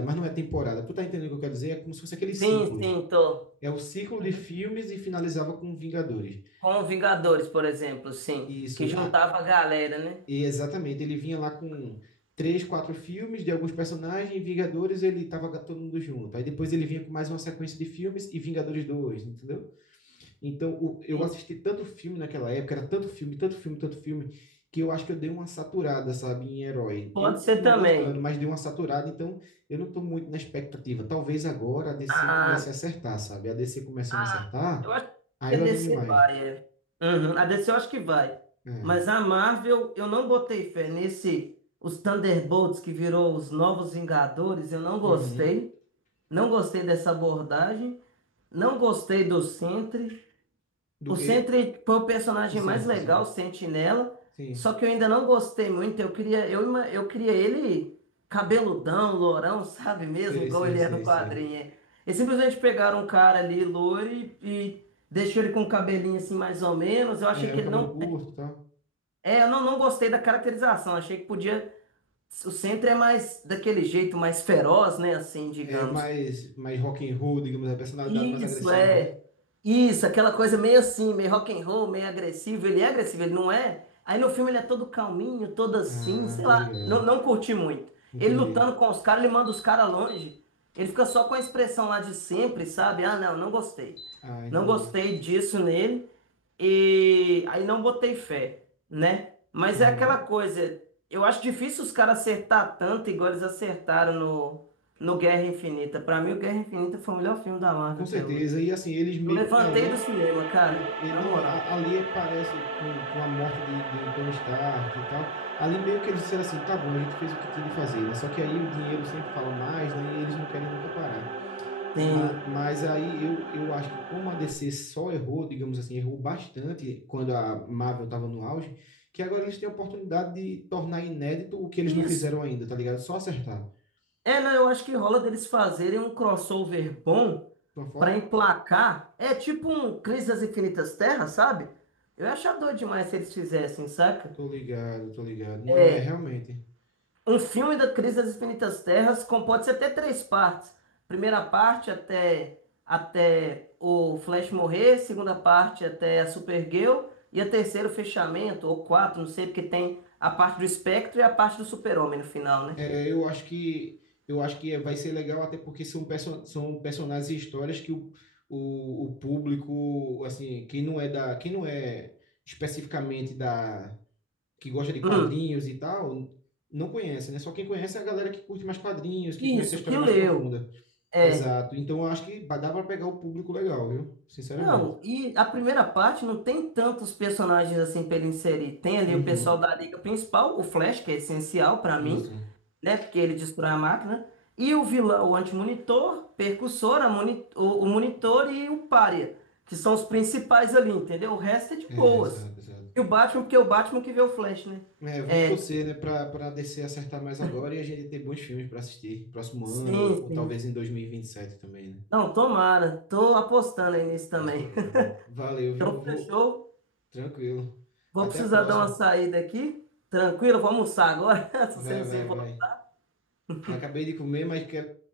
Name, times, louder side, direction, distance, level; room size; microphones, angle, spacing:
voice 1, 0.0-2.9 3.6-6.3 8.4-9.1 10.3-11.9 12.4-19.6 20.2-24.4 24.7-29.3 29.7-32.1 32.4-34.8 35.4-36.2 38.7-38.9 45.0-45.5 51.0-51.4 52.5-53.2 54.4-54.6 60.3-61.3 67.3-68.6 75.6-79.1 85.9-87.0 88.1-88.6 94.2-94.9 99.7-100.2 108.0-110.0 110.7-115.3 115.6-121.2 122.0-133.6 137.8-138.1 144.4-146.6 162.8-163.9 164.3-168.0 168.5-172.1 172.5-173.9 174.6-176.2 176.7-180.6 181.2-184.8 189.1-189.6 192.0-192.4 201.9-202.8 205.0-212.0 214.4-215.0 215.4-216.2 217.1-217.7 218.2-218.9 221.8-222.5 223.6-224.8, left 1 dB, 40° left, 2.7 m, -32 dB
voice 2, 2.4-3.4 6.6-8.5 8.8-10.2 21.1-21.3 27.1-28.1 32.1-32.6 34.1-34.4 34.8-35.0 35.5-36.6 37.0-38.3 38.8-41.5 41.8-45.6 46.3-47.9 48.5-50.2 51.1-54.1 54.6-57.9 58.3-61.7 62.1-64.7 65.1-67.9 69.2-71.7 72.4-76.0 78.1-79.1 79.6-83.8 84.1-87.8 88.2-90.3 90.8-93.9 94.5-96.0 96.6-98.5 98.9-99.3 99.5-100.8 101.1-104.6 105.0-108.4 109.3-110.8 111.1-111.6 121.9-122.4 131.8-132.1 134.2-137.4 138.0-141.7 142.2-144.3 145.7-146.0 147.3-150.6 151.1-152.5 152.9-157.1 157.3-160.0 160.2-162.8 175.0-175.3 179.4-180.4 181.1-181.4 184.5-189.8 190.0-192.2 192.8-194.2 194.6-199.3 199.7-202.4 203.0-204.8 205.3-205.5 207.4-207.7 209.8-210.5 212.1-215.1 215.8-216.6 218.1-219.7 220.1-222.3 222.6-222.8 223.5-223.8, right 3 dB, 80° right, 1.5 m, -24 dB
sound 1, 86.0-86.2 86.6-87.0 89.3-90.3 90.7-91.5 93.8-94.2 95.0-95.2, left 1 dB, 60° left, 4.1 m, -43 dB
sound 2, 109.6-124.5, right 4 dB, 35° right, 2.4 m, -34 dB
10.5 x 8.7 x 3.0 m
head